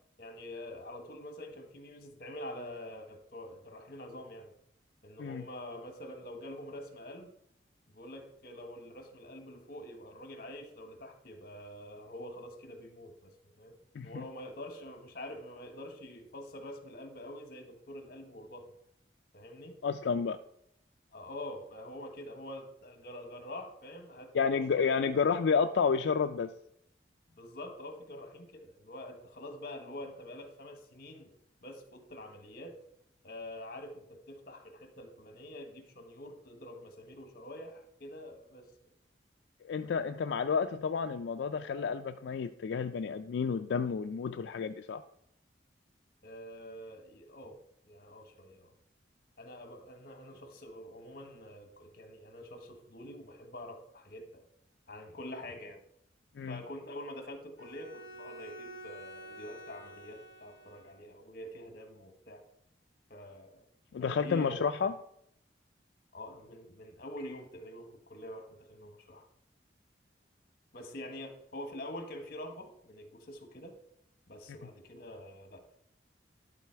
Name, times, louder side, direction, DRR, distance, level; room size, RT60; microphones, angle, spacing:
voice 1, 0.2-4.5 5.0-7.3 7.9-13.8 14.0-18.7 19.3-19.8 21.1-25.1 27.3-31.3 31.6-32.8 33.2-38.7 46.2-47.6 47.8-48.7 49.4-54.4 54.9-55.8 56.5-62.4 63.1-63.6 64.0-64.6 66.1-69.3 70.7-73.7 74.3-75.8, left 1 dB, 55° left, 5 dB, 1.3 m, -46 dB
voice 2, 19.8-20.4 24.3-26.5 39.6-45.0 56.4-56.6 63.9-64.9, left 5 dB, 80° left, 7 dB, 0.4 m, -30 dB
Bowed string instrument, 57.6-61.1, equal, 55° right, 1.6 m, -49 dB
11.5 x 4.1 x 4.6 m, 0.73 s
head